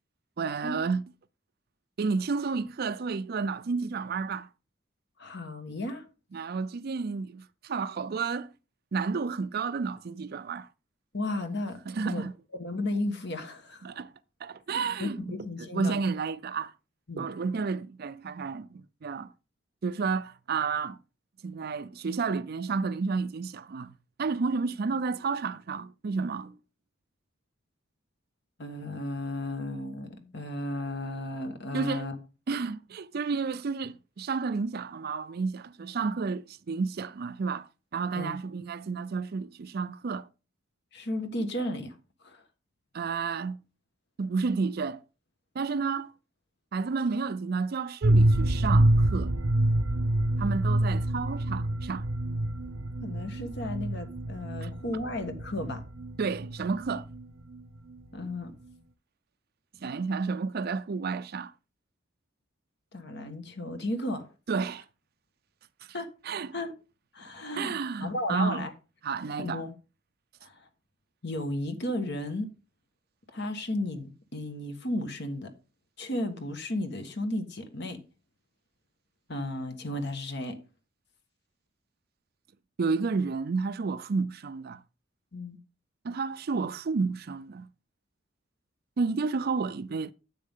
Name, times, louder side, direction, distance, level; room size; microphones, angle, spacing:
voice 1, 0.4-1.0 2.0-4.5 6.3-8.5 8.9-10.7 11.9-12.3 13.8-14.1 14.4-16.7 17.2-19.3 19.8-21.0 21.4-23.9 24.2-26.6 31.7-32.1 32.5-40.3 42.9-43.6 44.2-45.0 45.6-46.1 46.7-49.3 50.4-52.1 54.6-54.7 56.2-57.1 59.8-61.5 64.5-64.8 66.2-66.5 67.5-68.7 69.0-69.6 82.8-84.8 86.0-87.7 89.0-90.1, right 4 dB, 50° right, 0.4 m, -31 dB
voice 2, 5.2-6.0 11.1-11.8 12.0-12.3 12.5-13.9 15.0-15.9 17.1-17.3 28.6-32.2 38.1-38.3 40.9-42.0 42.2-42.4 53.0-55.8 58.1-58.5 62.9-64.3 65.9-66.1 66.5-66.7 67.1-68.7 69.4-69.7 70.4-70.5 71.2-72.5 73.3-75.5 76.0-78.0 79.3-80.6 85.3-85.6, left 1 dB, 55° left, 1.5 m, -34 dB
sound 1, 48.0-57.6 57.9-58.0 58.3-58.4, right 1 dB, 90° right, 0.8 m, -27 dB
9.8 x 7.6 x 3.7 m
head